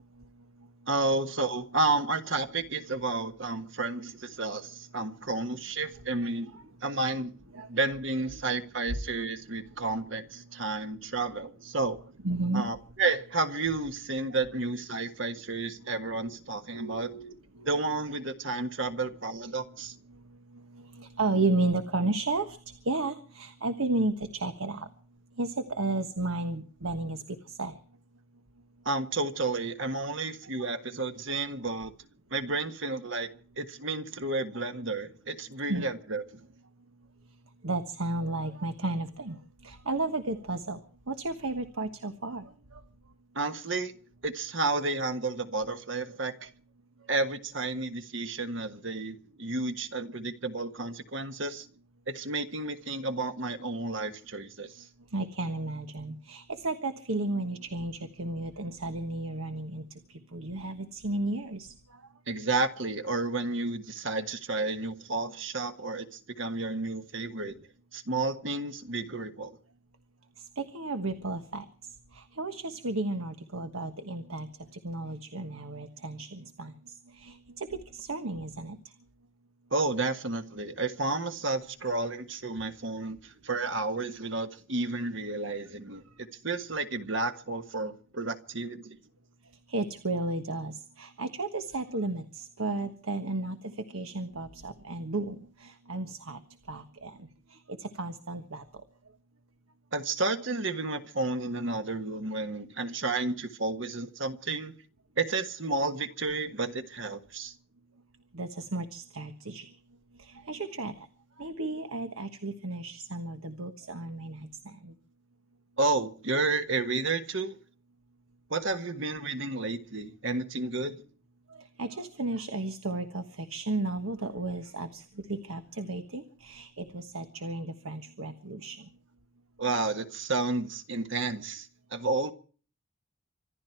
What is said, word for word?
Oh, so um, our topic is about um, Franz Tissel's um, Chrono Shift. I mean, a mind-bending sci-fi series with complex time travel. So, Mhm. um, hey, have you seen that new sci-fi series everyone's talking about? The one with the time travel paradox? Oh, you mean the Chrono Shift? Yeah, I've been meaning to check it out. Is it as mind bending as people say? Um, totally. I'm only a few episodes in, but my brain feels like it's been through a blender. It's brilliant, though. That sounds like my kind of thing. I love a good puzzle. What's your favorite part so far? Honestly, it's how they handle the butterfly effect. Every tiny decision has the huge, unpredictable consequences. It's making me think about my own life choices. I can't imagine. It's like that feeling when you change your commute and suddenly you're running into people you haven't seen in years. Exactly. Or when you decide to try a new coffee shop or it's become your new favorite. Small things, big ripple. Speaking of ripple effects, I was just reading an article about the impact of technology on our attention spans. It's a bit concerning, isn't it? Oh, definitely. I found myself scrolling through my phone for hours without even realizing it. It feels like a black hole for productivity. It really does. I try to set limits, but then a notification pops up and boom, I'm sucked back in. It's a constant battle. I've started leaving my phone in another room when I'm trying to focus on something. It's a small victory, but it helps. That's a smart strategy. I should try that. Maybe I'd actually finish some of the books on my nightstand. Oh, you're a reader too? What have you been reading lately? Anything good? I just finished a historical fiction novel that was absolutely captivating. It was set during the French Revolution. Wow, that sounds intense. I've al-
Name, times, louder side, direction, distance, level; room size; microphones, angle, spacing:
voice 1, 0.9-6.5 6.8-7.3 7.7-12.0 12.5-17.1 17.6-19.9 28.8-31.9 32.3-33.3 33.6-36.4 43.3-43.9 44.2-46.5 47.1-51.7 52.1-54.8 62.3-67.5 67.9-69.6 79.7-88.9 99.9-104.7 105.2-107.5 115.8-117.6 118.5-121.0 129.6-132.3, right 3 dB, 65° right, 1.6 m, -31 dB
voice 2, 6.2-6.6 7.5-7.7 8.9-9.0 9.9-10.0 10.6-10.8 12.2-12.7 15.8-15.9 16.2-16.3 16.7-17.7 18.8-18.9 20.1-24.9 25.4-27.8 30.4-30.7 35.7-35.9 37.6-40.8 41.1-42.8 55.1-62.1 70.4-71.7 72.1-78.8 89.7-96.4 96.7-98.6 108.3-109.7 110.2-111.1 111.4-114.9 121.5-128.9, right 2 dB, 90° right, 1.4 m, -34 dB
26.0 x 12.0 x 4.6 m
head